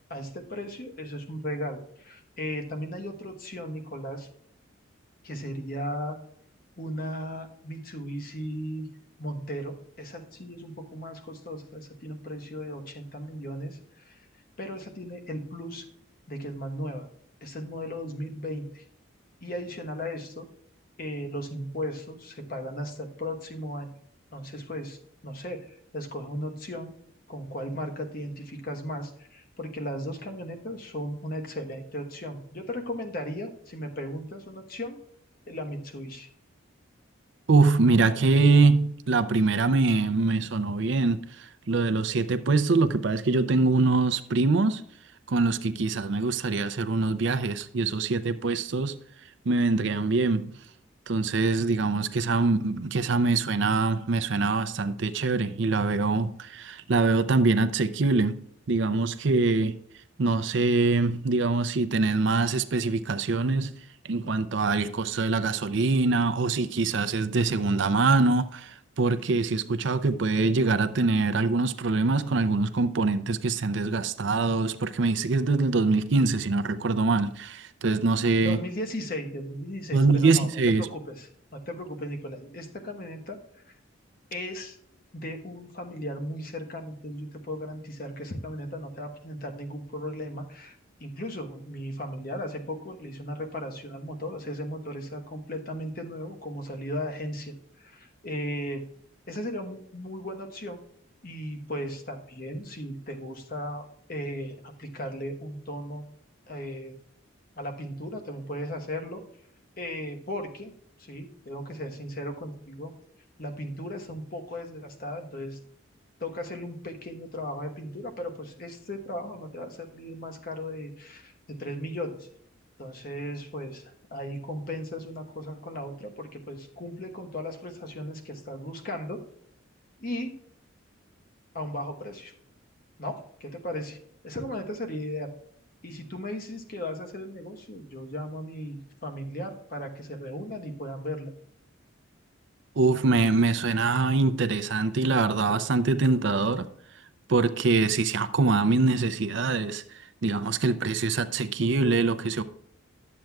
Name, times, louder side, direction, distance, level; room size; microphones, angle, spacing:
voice 1, 0.1-4.3 5.2-6.2 6.8-8.9 9.2-14.3 14.6-15.9 16.3-17.1 17.4-18.8 19.4-20.5 21.0-23.9 24.3-25.0 25.2-26.9 27.3-35.0 35.5-36.3 78.4-80.5 80.8-83.7 84.3-84.8 85.1-98.8 99.3-100.8 101.2-106.0 106.5-107.0 107.6-109.2 109.8-110.7 111.0-112.9 113.4-115.6 116.2-122.3 122.8-129.2 130.0-130.3 131.5-132.3 133.0-134.0 134.2-135.3 135.8-141.3, equal, 45° left, 1.1 m, -36 dB
voice 2, 37.5-44.8 45.3-49.0 49.5-50.5 51.1-58.4 58.7-59.8 60.2-63.7 64.1-78.6 79.9-80.9 142.8-146.7 147.3-149.8 150.2-152.4, right 3 dB, 65° right, 0.5 m, -24 dB
11.5 x 7.6 x 2.3 m
head